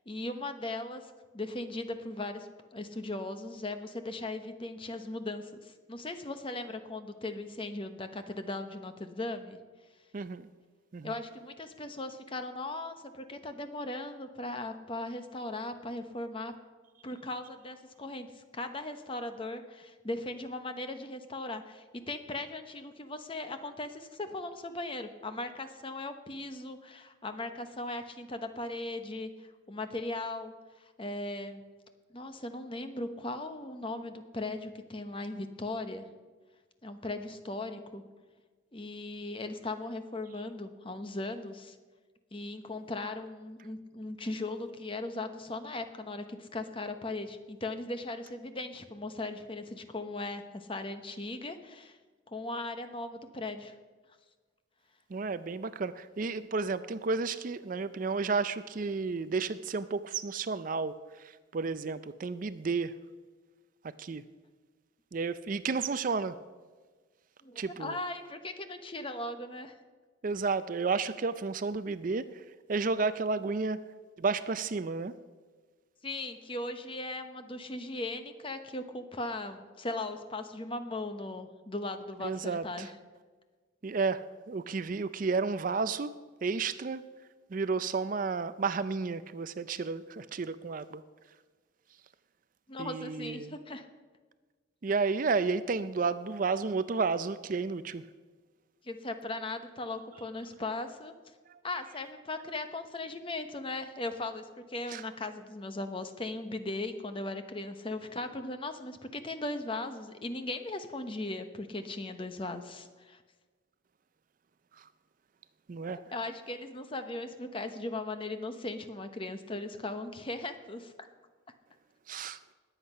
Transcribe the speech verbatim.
E uma delas, defendida por vários estudiosos, é você deixar evidente as mudanças. Não sei se você lembra quando teve o incêndio da Catedral de Notre Dame. Uhum, Eu uhum, acho que muitas pessoas ficaram, nossa, por que tá demorando para para restaurar, para reformar? Por causa dessas correntes. Cada restaurador defende uma maneira de restaurar. E tem prédio antigo que você acontece isso que você falou no seu banheiro. A marcação é o piso, a marcação é a tinta da parede, o material. é, Nossa, eu não lembro qual o nome do prédio que tem lá em Vitória. É um prédio histórico. E eles estavam reformando há uns anos e encontraram um, um- um tijolo que era usado só na época, na hora que descascaram a parede. Então eles deixaram isso evidente, para mostrar a diferença de como é essa área antiga com a área nova do prédio. não é? Bem bacana. E, por exemplo, tem coisas que, na minha opinião, eu já acho que deixa de ser um pouco funcional. Por exemplo, tem bidê aqui. E, aí eu- e que não funciona. Tipo, Ai, por que que não tira logo, né? exato. Eu acho que a função do bidê é jogar aquela aguinha de baixo para cima, né? Sim, que hoje é uma ducha higiênica que ocupa, sei lá, o espaço de uma mão no, do lado do vaso Exato. sanitário. E é, o que vi, o que era um vaso extra virou só uma, uma raminha que você atira, atira com água. Nossa, sim. E, e aí, é, e aí tem do lado do vaso um outro vaso que é inútil. Que não serve pra nada, tá lá ocupando espaço. Ah, serve pra criar constrangimento, né? Eu falo isso porque na casa dos meus avós tem um bidê e quando eu era criança eu ficava perguntando, nossa, mas por que tem dois vasos? E ninguém me respondia porque tinha dois vasos. Não é? Eu acho que eles não sabiam explicar isso de uma maneira inocente pra uma criança, então eles ficavam quietos.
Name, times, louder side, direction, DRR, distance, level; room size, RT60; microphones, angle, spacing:
voice 1, 0.1-9.6 11.0-16.5 17.0-30.5 31.0-31.6 32.1-36.1 36.8-38.0 38.7-41.8 42.3-52.0 52.3-53.7 67.4-69.7 76.0-82.9 92.7-93.9 98.8-101.1 101.6-113.2 116.1-121.1, left 2 dB, 25° left, 8 dB, 0.9 m, -38 dB
voice 2, 10.1-10.5 10.9-11.1 55.1-63.0 64.0-64.2 65.1-66.4 67.6-68.0 70.2-75.2 82.2-82.9 83.8-86.1 86.4-87.0 87.5-91.0 92.8-93.5 94.8-98.1 101.5-101.6 104.9-105.0 114.8-114.9 115.7-116.0 122.1-122.4, right 4 dB, 40° right, 13 dB, 0.4 m, -32 dB
20.0 x 8.1 x 5.6 m, 1.4 s
head